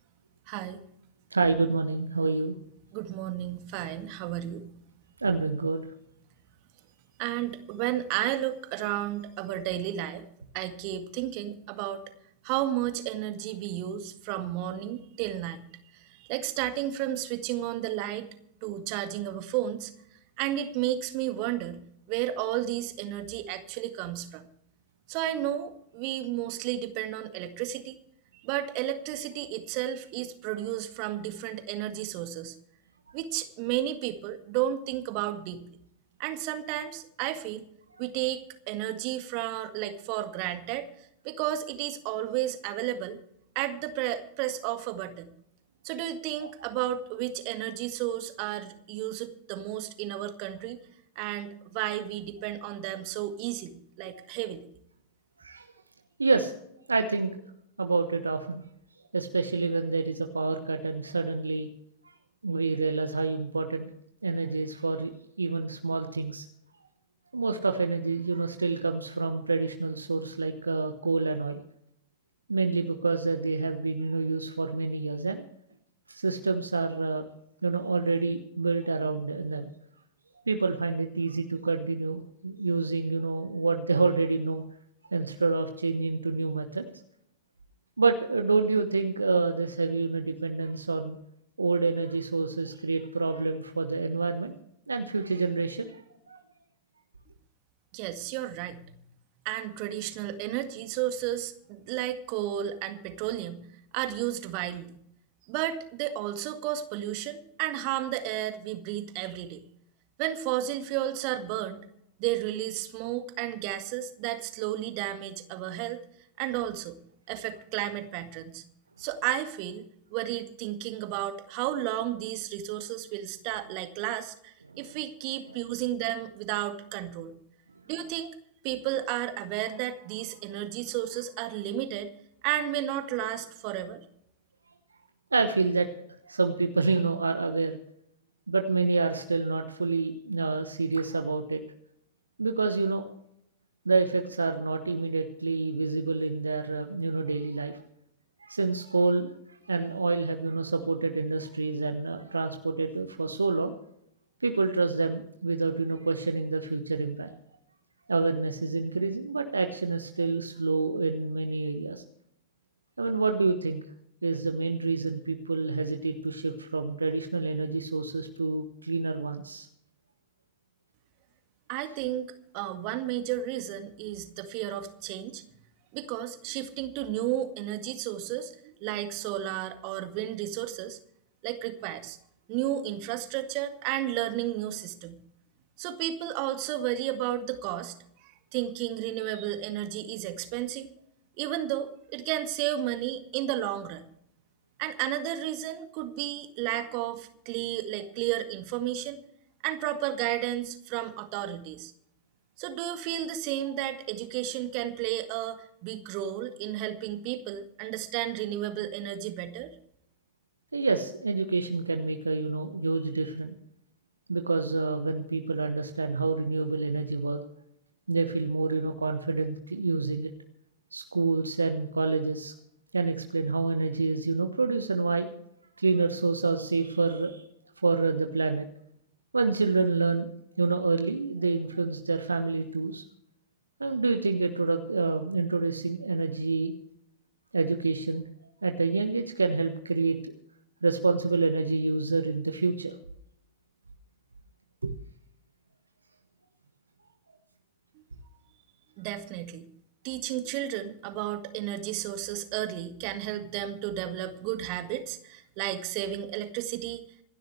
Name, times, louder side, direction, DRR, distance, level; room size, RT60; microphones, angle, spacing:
voice 1, 0.5-0.8 2.9-4.6 7.2-10.3 10.5-12.0 12.4-15.6 16.0-18.3 18.6-19.9 20.4-21.8 22.1-24.4 25.1-28.0 28.4-32.5 33.1-35.7 36.2-37.6 38.0-40.9 41.2-43.2 43.6-45.3 45.8-50.8 51.2-54.7 97.9-98.8 99.5-103.6 103.9-105.0 105.5-109.6 110.2-111.9 112.2-116.0 116.4-117.0 117.3-118.6 119.0-119.8 120.1-127.3 127.9-128.3 128.6-132.1 132.4-134.0 171.7-175.4 175.9-181.0 181.4-182.2 182.5-185.2 185.8-188.0 188.5-190.9 191.4-194.0 194.8-199.2 199.6-201.9 202.6-209.7 249.0-249.7 250.0-257.0, right 12 dB, 45° right, 8 dB, 1.9 m, -32 dB
voice 2, 1.3-2.5 5.2-5.8 46.4-46.5 54.1-54.3 55.4-55.6 56.2-56.5 56.9-57.4 57.8-58.6 59.1-61.7 62.4-63.9 64.2-65.1 65.4-66.4 67.3-71.6 72.5-75.4 76.1-77.3 77.6-79.7 80.5-84.6 85.1-86.8 88.0-91.2 91.6-94.5 94.9-96.4 124.7-124.9 125.5-125.6 135.3-135.9 136.3-137.8 138.5-141.6 142.4-143.0 143.8-147.8 148.5-149.3 149.7-153.7 154.4-157.3 158.1-162.0 163.0-163.8 164.2-169.7 210.7-213.6 214.3-217.4 218.1-220.3 220.9-222.5 222.9-225.3 225.8-227.4 227.8-228.7 229.3-230.3 230.6-233.0 233.8-236.7 237.5-238.2 238.6-240.3 240.8-242.9 244.8-245.0, right 4 dB, 80° right, 7 dB, 1.1 m, -27 dB
27.0 x 11.5 x 3.3 m, 0.73 s
figure-of-eight pair, 90°, 0 cm